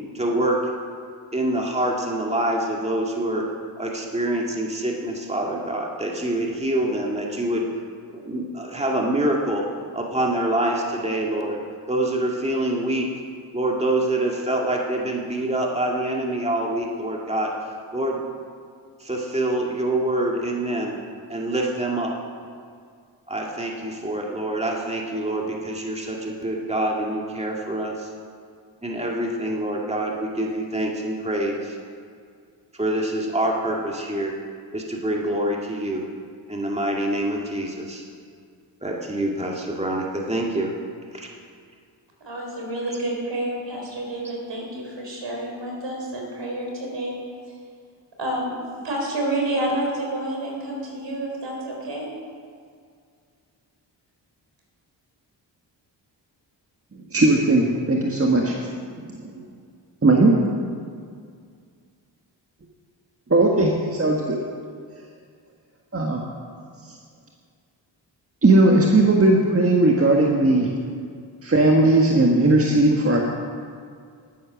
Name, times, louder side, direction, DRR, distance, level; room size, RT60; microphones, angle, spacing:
voice 1, 0.1-0.6 1.3-3.4 3.8-7.7 8.1-9.7 9.9-11.6 11.9-13.1 13.5-17.5 17.9-18.2 19.0-21.0 21.3-22.2 23.3-28.1 28.8-31.8 32.7-34.3 34.7-36.0 36.5-38.1 38.8-40.7 41.1-41.3, right 1 dB, 15° right, -1 dB, 2.0 m, -25 dB
voice 2, 42.2-47.2 48.2-48.6 48.8-52.1, right 1 dB, 65° right, 0 dB, 4.0 m, -29 dB
voice 3, 57.1-58.6 59.1-59.4 60.0-60.4 63.3-64.4 65.9-66.2 66.8-66.9 68.4-70.7 71.4-73.2, right 2 dB, 30° right, -1 dB, 1.5 m, -18 dB
11.0 x 11.0 x 6.2 m, 2.2 s
cardioid pair, 50°, 47 cm